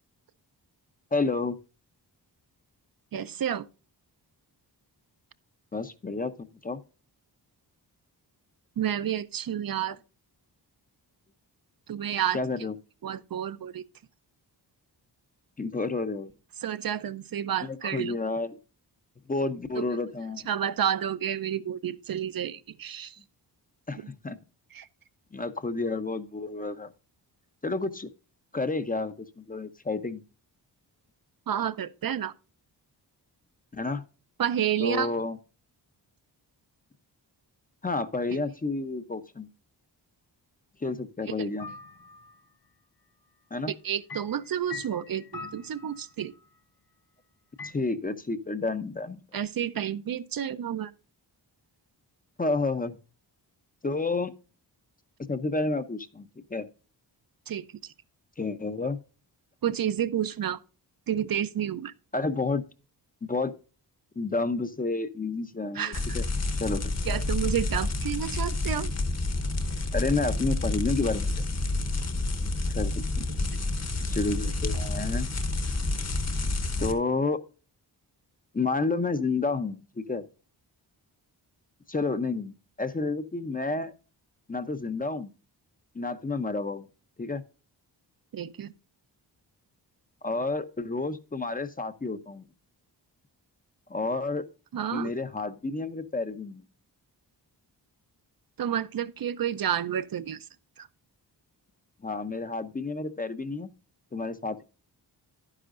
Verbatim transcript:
Hello. कैसे हो? बस बढ़िया, तुम बताओ। मैं भी अच्छी हूँ यार। तुम्हें क्या याद कर रहे क्यों? हो? बहुत बोर हो रही थी। बोर हो रहे हो? सोचा तुमसे बात मैं कर खुद लूं। यार बहुत बोर हो तुम्हें रहा कुछ अच्छा था। बता दोगे, मेरी बोरियत चली जाएगी। मैं खुद यार बहुत बोर हो रहा था। चलो कुछ करे क्या, कुछ मतलब एक्साइटिंग, हाँ हाँ, करते हैं ना। है ना? तो पहेलियाँ। हाँ, पहेलियाँ अच्छी ऑप्शन। खेल सकते हैं ठीक है। पहेलियाँ, है ना? एक एक तुम मुझसे पूछो, एक मैं तुमसे पूछती। ठीक है, ठीक है, डन डन। ऐसे ही टाइम बीत जाएगा हमारा। हाँ हाँ हाँ। तो सबसे पहले मैं पूछता हूँ, ठीक है? ठीक है ठीक है। क्या होगा? कुछ इजी पूछना, इतनी तेज नहीं हूं मैं। अरे बहुत बहुत दम्ब से इजी से आएंगे, ठीक है? चलो। क्या तुम मुझे डब देना चाहते हो? अरे मैं अपनी पहेलियों के बारे में कर कर शुरू करते हैं। तो मान लो मैं जिंदा हूँ, ठीक है? चलो नहीं नहीं, ऐसे ले लो कि मैं ना तो जिंदा हूँ, ना तो मैं मरा हुआ हूँ, ठीक है? ठीक है। और रोज तुम्हारे साथ ही होता हूँ। और हाँ, मेरे हाथ भी नहीं है, मेरे पैर भी नहीं है। तो मतलब कि ये कोई जानवर तो नहीं हो सकता। हाँ, मेरे हाथ भी नहीं है, मेरे पैर भी नहीं है, तुम्हारे साथ।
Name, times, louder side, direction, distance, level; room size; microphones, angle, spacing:
voice 1, 1.1-1.6 5.7-6.3 6.6-6.8 12.3-12.7 15.6-16.3 17.6-18.6 19.3-20.5 23.9-24.4 25.3-26.9 27.6-28.1 28.5-30.2 33.7-34.0 34.8-35.4 37.8-39.5 40.8-41.7 43.5-43.7 47.6-49.2 52.4-53.0 53.8-54.3 55.3-56.7 58.4-59.0 62.1-62.6 63.3-63.5 64.2-66.2 66.5-66.9 69.9-71.4 72.7-73.3 74.0-75.3 76.8-77.4 78.5-80.3 81.9-83.9 84.5-85.3 85.9-86.9 87.2-87.4 90.2-92.5 93.9-94.5 94.9-96.6 102.0-103.7 104.1-104.6, left 3 dB, 20° left, 0.6 m, -30 dB
voice 2, 3.1-3.7 8.8-10.0 11.9-12.4 13.0-13.8 16.6-18.2 19.8-19.9 20.5-23.2 24.7-24.9 31.5-32.3 34.4-35.1 41.3-41.5 43.7-46.3 49.3-50.9 57.5-57.9 59.6-60.6 61.1-61.9 65.7-66.2 67.1-68.9 88.3-88.7 94.7-95.1 98.6-100.5 100.8-100.9, right 9 dB, 55° right, 0.6 m, -30 dB
sound 1, 41.6-42.4 44.1-46.5 47.6-47.7, left 5 dB, 75° left, 3.8 m, -42 dB
sound 2, 65.9-76.9, left 2 dB, 40° left, 1.1 m, -29 dB
11.0 x 9.8 x 2.5 m
wide cardioid pair, 175°, 41 cm